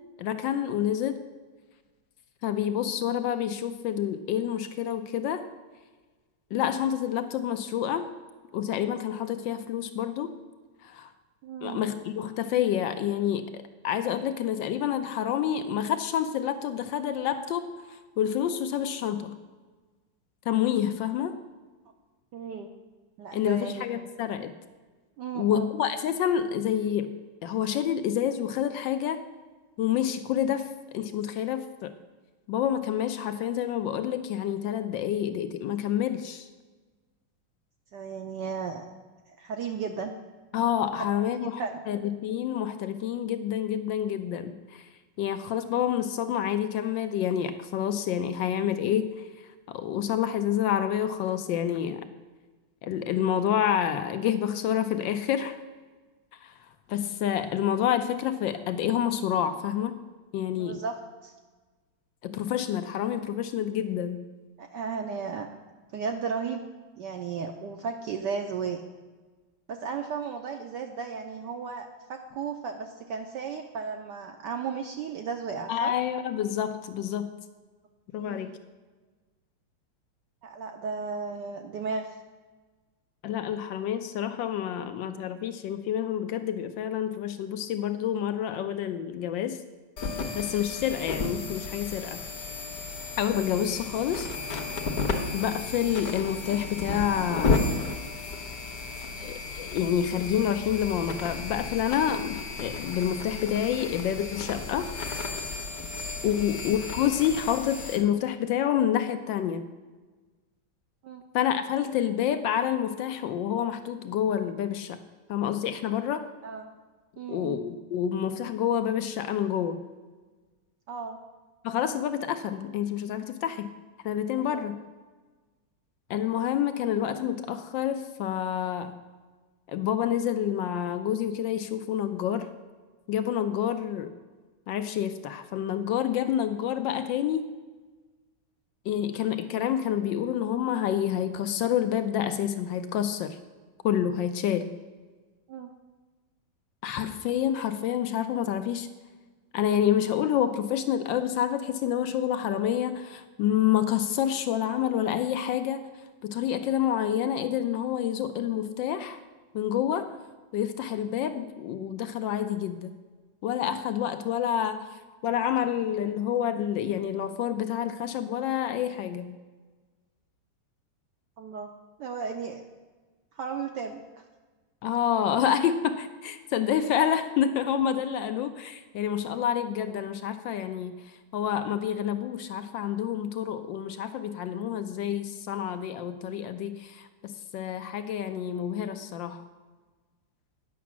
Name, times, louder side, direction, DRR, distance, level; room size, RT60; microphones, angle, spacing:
voice 1, 0.2-1.3 2.4-5.5 6.5-8.1 8.5-10.3 10.8-11.1 11.6-19.3 20.5-21.4 23.3-24.5 25.3-29.2 29.8-32.0 32.5-36.5 40.5-44.9 45.2-49.1 49.7-52.1 52.8-55.6 56.4-56.5 56.9-60.0 60.3-60.8 62.2-64.2 75.7-77.3 78.1-78.6 83.2-89.6 90.3-92.2 93.2-94.7 95.3-97.6 99.2-104.9 106.2-109.6 111.3-115.0 115.3-116.3 117.3-119.8 121.6-123.7 124.0-124.8 126.1-129.0 129.7-132.5 133.1-134.2 134.7-137.5 138.8-143.4 143.8-144.7 146.8-148.9 149.5-155.9 156.2-159.2 159.5-160.2 160.5-162.9 163.4-164.9 165.2-169.4 174.8-181.0 181.3-189.4, left 10 dB, 75° left, 10 dB, 1.2 m, -28 dB
voice 2, 11.4-11.8 22.3-22.7 23.2-24.1 25.2-25.7 37.9-38.9 39.4-40.1 41.2-41.8 60.5-61.0 61.2-61.3 64.6-65.5 65.9-66.6 67.0-68.8 69.7-75.9 78.2-78.5 80.4-82.1 106.2-106.3 111.0-111.2 116.4-116.7 117.2-117.6 120.9-121.2 124.4-124.6 145.5-145.7 171.4-171.7 172.0-172.6 173.3-174.2, right 5 dB, 70° right, 4 dB, 1.1 m, -35 dB
sound 1, 90.0-108.0, left 3 dB, 50° left, 1.3 m, -33 dB
9.4 x 5.8 x 7.2 m, 1.3 s
omnidirectional pair, 2.4 m